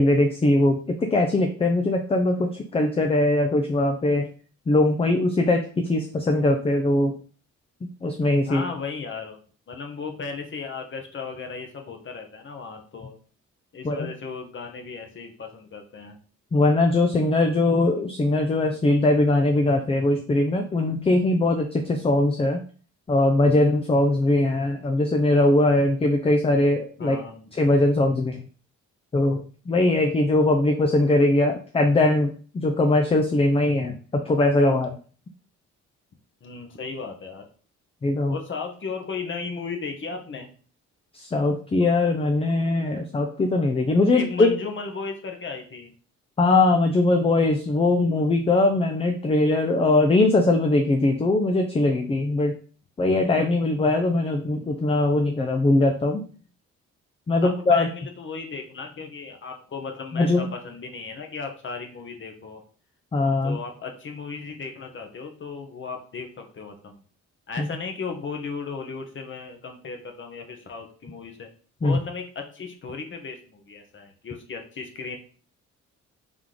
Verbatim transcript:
Lyrics ही वो इतने कैची लगते हैं, मुझे लगता है उनका कुछ कल्चर है या कुछ वहाँ पे लोग वही उसी टाइप की चीज पसंद करते हैं, तो उसमें इसी। हाँ वही यार, मतलब वो पहले से ऑर्केस्ट्रा वगैरह ये सब होता रहता है ना वहाँ, तो इस वजह से वो गाने भी ऐसे ही पसंद करते हैं। वरना जो सिंगर जो सिंगर जो अश्लील टाइप के गाने भी गाते हैं भोजपुरी में, उनके ही बहुत अच्छे अच्छे सॉन्ग्स हैं और भजन सॉन्ग्स भी हैं। अब जैसे मेरा हुआ है, उनके भी कई सारे लाइक हाँ छह भजन सॉन्ग्स भी हैं। तो वही है कि जो पब्लिक पसंद करेगी, एट द एंड जो कमर्शियल सिनेमा ही है, सबको पैसा कमा रहा है। हम्म, सही बात है यार। नहीं तो और साउथ की और कोई नई मूवी देखी है आपने? साउथ की यार, मैंने साउथ की तो नहीं देखी। मुझे एक एक मंजूमल बॉयज करके आई थी। हाँ, मजूबर बॉयज, वो मूवी का मैंने ट्रेलर और रील्स असल में देखी थी, तो मुझे अच्छी लगी थी, बट वही है टाइम नहीं मिल पाया, तो मैंने उत- उतना वो नहीं करा, भूल जाता हूँ मैं तो। आपको टाइम मिले तो वही देखना, क्योंकि आपको मतलब मजू ऐसा पसंद भी नहीं है ना कि आप सारी मूवी देखो, तो हाँ आप अच्छी मूवीज ही देखना चाहते हो तो वो आप देख सकते हो। मतलब ऐसा नहीं कि वो बॉलीवुड हॉलीवुड से मैं कंपेयर कर रहा हूँ या फिर साउथ की मूवी से, वो हम्म, मतलब एक अच्छी स्टोरी पे बेस्ड मूवी ऐसा है कि उसकी अच्छी स्क्रीन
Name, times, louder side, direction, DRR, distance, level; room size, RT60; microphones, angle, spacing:
voice 1, 0.0-4.3 4.7-7.2 8.0-8.7 13.8-14.1 16.5-22.6 23.1-27.2 27.6-28.4 29.1-35.0 38.0-38.4 41.1-44.5 46.4-52.5 53.0-56.2 57.3-57.9 60.1-60.5 63.1-63.6 67.6-67.7 71.8-72.0, left 2 dB, 20° left, 4 dB, 0.5 m, -21 dB
voice 2, 8.4-9.4 9.7-13.1 13.7-16.1 27.0-27.5 36.4-37.4 38.3-40.5 44.1-45.9 57.4-62.6 63.4-67.0 67.5-71.5 71.8-75.2, left 4 dB, 40° left, 4 dB, 1.0 m, -35 dB
3.6 x 3.0 x 3.8 m, 0.41 s
cardioid pair, 90°, 30 cm